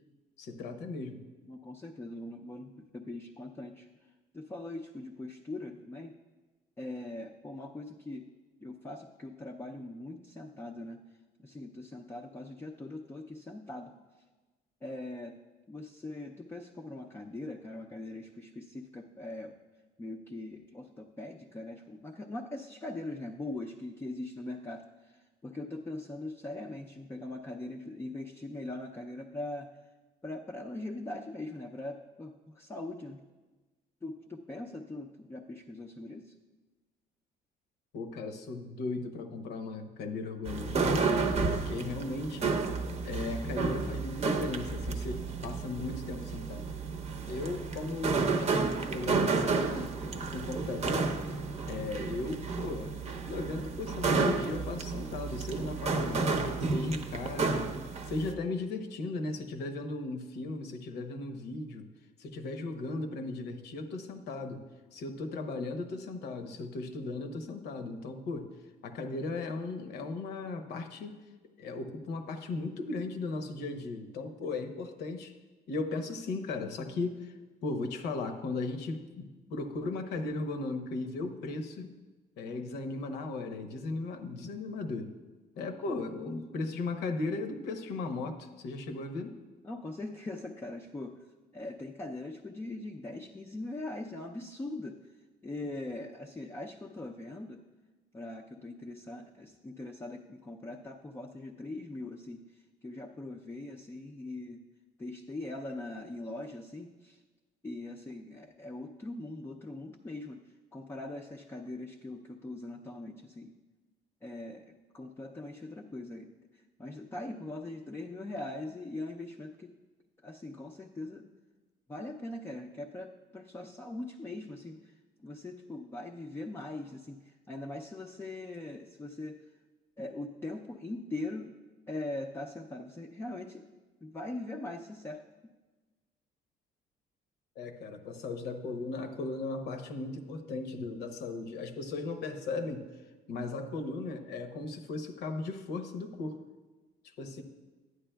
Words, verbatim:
Se trata mesmo. Não, com certeza, eu não vou ficar feliz quanto antes. Você falou aí, tipo, de postura também. É, pô, uma coisa que eu faço porque eu trabalho muito sentado, né? Assim, eu tô sentado quase o dia todo, eu tô aqui sentado. É, você, tu pensa em comprar uma cadeira, cara, uma cadeira tipo, específica, é, meio que ortopédica, né? Tipo, uma, ca- uma, essas cadeiras, né, boas que, que existem no mercado. Porque eu tô pensando seriamente em pegar uma cadeira e investir melhor na cadeira pra, pra, pra longevidade mesmo, né? Pra, por, por saúde, né? Tu, tu pensa, tu, tu já pesquisou sobre isso? Pô, cara, sou doido pra comprar uma cadeira ergonômica, porque realmente é, a cadeira faz muita diferença, assim, você passa muito tempo sentado. Eu, como você falou também, é, eu, pô, tô vendo que você todo dia eu passo sentado, seja na faculdade, seja em casa, seja até me divertindo, né? Se eu estiver vendo um filme, se eu estiver vendo um vídeo, se eu estiver jogando para me divertir, eu tô sentado. Se eu tô trabalhando, eu tô sentado. Se eu tô estudando, eu tô sentado. Então, pô, a cadeira é, um, é uma parte, é, ocupa uma parte muito grande do nosso dia a dia. Então, pô, é importante. E eu penso sim, cara. Só que, pô, vou te falar, quando a gente procura uma cadeira ergonômica e vê o preço, é, desanima na hora, é desanima, desanimador. É, pô, o preço de uma cadeira é do preço de uma moto. Você já chegou a ver? Não, com certeza, cara. Tipo, é, tem cadeira tipo, de, de dez, quinze mil reais. É um absurdo. É, assim, acho que eu tô vendo, para que eu tô interessado, interessado em comprar, tá por volta de três mil, assim. Que eu já provei, assim, e testei ela na, em loja, assim. E, assim, é, é outro mundo, outro mundo mesmo. Comparado a essas cadeiras que eu, que eu tô usando atualmente, assim. É completamente outra coisa. Mas tá aí por volta de três mil reais e, e é um investimento que, assim, com certeza vale a pena, cara. Que é pra, pra sua saúde mesmo, assim. Você, tipo, vai viver mais, assim. Ainda mais se você, se você é, o tempo inteiro é, tá sentado. Você realmente vai viver mais, isso é certo. É, cara, para a saúde da coluna, a coluna é uma parte muito importante do- da saúde. As pessoas não percebem, mas a coluna é como se fosse o cabo de força do corpo. Tipo assim,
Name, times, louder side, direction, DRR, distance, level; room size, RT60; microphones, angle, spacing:
voice 1, 0.4-1.2 37.9-40.9 41.5-42.5 43.0-46.8 47.3-50.0 50.3-51.1 51.7-52.9 53.3-57.7 58.0-61.9 62.2-64.6 64.9-68.5 68.8-71.2 71.6-75.3 75.7-77.3 77.6-82.0 82.4-85.1 85.6-89.3 137.6-142.9 143.3-146.4 147.0-147.4, left 3 dB, 75° left, 7 dB, 0.8 m, -37 dB
voice 2, 1.5-3.9 4.3-6.1 6.8-8.3 8.6-11.0 11.4-13.9 14.8-15.4 15.7-19.5 20.0-29.7 30.2-33.2 34.0-36.3 41.8-42.0 85.9-86.0 89.6-91.3 91.5-95.1 95.4-97.6 98.1-104.6 105.0-107.2 107.6-113.5 114.2-119.8 120.2-121.3 121.9-129.5 130.0-131.6 131.9-133.7 134.0-135.2, left 2 dB, 15° left, 0 dB, 0.5 m, -41 dB
sound 1, 40.5-58.3, right 4 dB, 40° right, 0.7 m, -31 dB
11.0 x 9.4 x 2.2 m, 1.2 s
cardioid pair, 110°, 17 cm